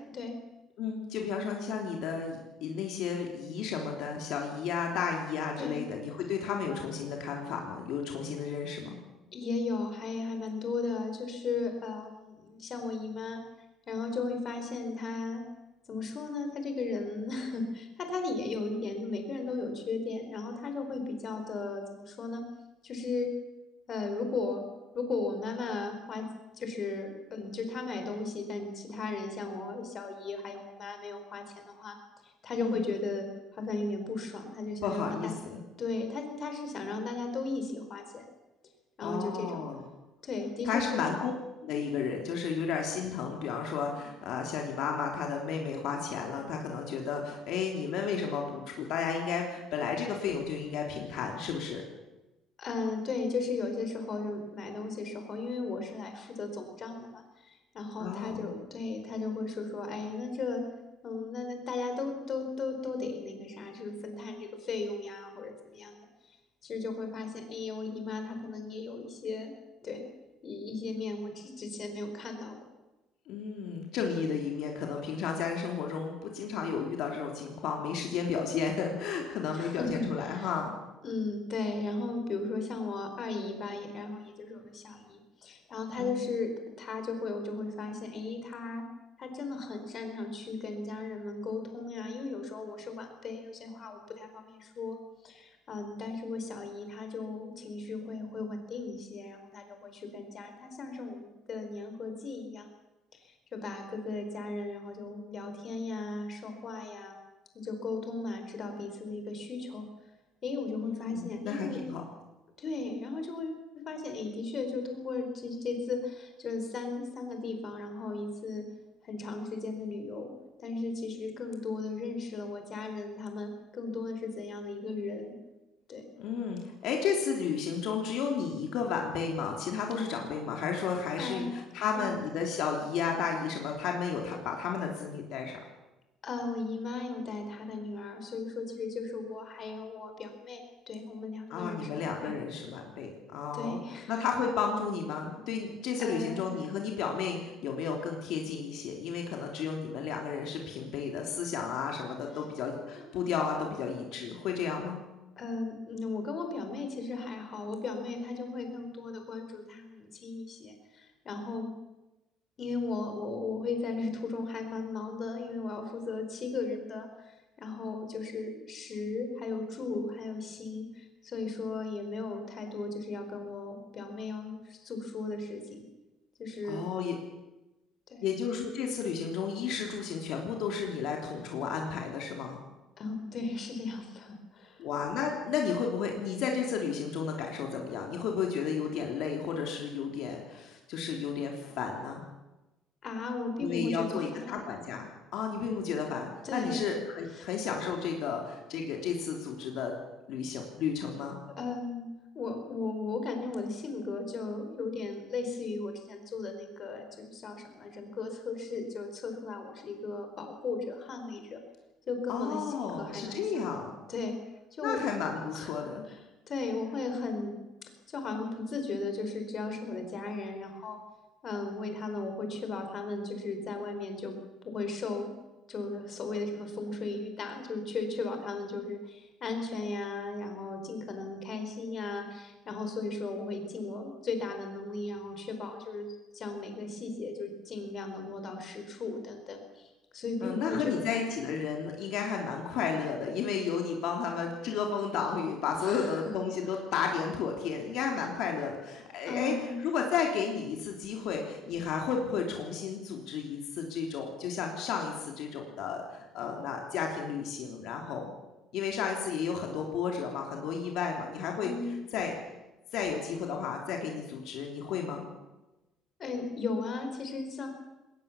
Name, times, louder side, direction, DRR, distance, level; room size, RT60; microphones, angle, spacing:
voice 1, 0.8-9.0 32.6-32.8 34.8-35.6 39.0-39.8 40.6-41.3 41.6-51.8 58.0-58.5 73.3-80.8 86.0-86.2 110.8-112.0 126.2-135.6 141.5-143.8 144.1-155.0 176.7-177.1 178.2-182.6 184.8-192.2 193.6-199.9 200.3-201.4 212.3-213.9 214.8-216.0 240.4-249.5 249.8-258.3 258.7-261.7 262.1-262.3 262.9-265.3, left 6 dB, 70° left, 1 dB, 3.3 m, -33 dB
voice 2, 9.3-13.4 13.9-15.4 15.9-22.4 22.8-23.3 23.9-24.7 24.9-26.3 26.6-32.0 32.2-35.4 35.8-38.3 39.0-39.6 40.2-41.0 52.6-60.6 61.0-66.4 66.6-69.6 69.8-70.0 70.4-72.6 79.5-80.5 81.0-86.5 86.8-88.8 89.2-95.0 95.2-102.7 103.1-107.2 107.5-109.9 110.4-111.8 112.6-118.6 119.0-120.3 120.6-125.3 125.9-126.0 131.2-132.1 136.2-142.3 143.5-144.2 146.0-146.5 152.6-152.7 153.0-153.1 155.4-161.7 162.6-175.8 176.4-176.9 178.1-178.2 183.0-184.8 193.0-194.6 196.4-196.8 197.4-197.5 201.5-202.1 202.3-211.6 212.1-213.7 214.1-214.4 214.8-215.0 215.5-216.2 216.5-217.6 218.1-221.0 221.4-224.4 224.6-225.3 225.7-236.1 236.3-241.3 245.8-246.3 246.6-246.8 249.3-249.7 261.6-262.0 266.2-267.7, left 3 dB, 40° left, 5 dB, 4.3 m, -36 dB
20.5 x 18.5 x 7.2 m, 1.0 s
cardioid pair, 140°, 0 cm